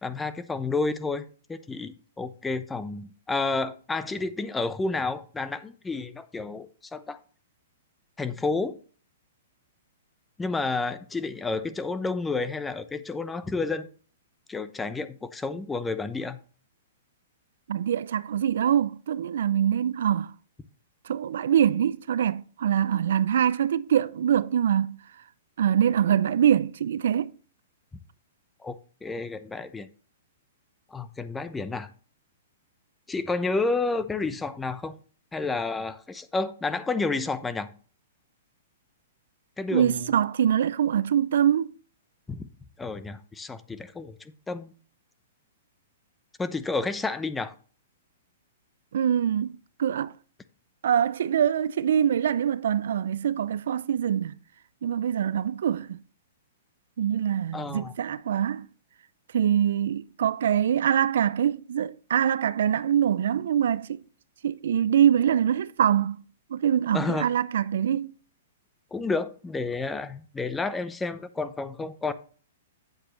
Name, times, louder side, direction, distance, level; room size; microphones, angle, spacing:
voice 1, 0.0-7.2 8.2-8.8 10.4-13.9 14.5-16.4 28.6-29.9 30.9-31.9 33.1-35.0 35.3-37.7 39.6-40.0 42.3-42.4 42.8-44.7 46.4-47.5 57.5-57.9 66.9-67.3 68.9-72.1, left 3 dB, 10° left, 0.7 m, -30 dB
voice 2, 17.7-20.3 21.0-25.0 25.6-27.3 39.7-41.7 48.9-50.1 50.8-54.4 54.8-56.0 57.0-58.7 59.3-64.0 64.4-66.2 66.5-68.2, right 9 dB, 70° right, 0.4 m, -24 dB
9.0 x 7.5 x 3.2 m
hypercardioid pair, 130°, 0 cm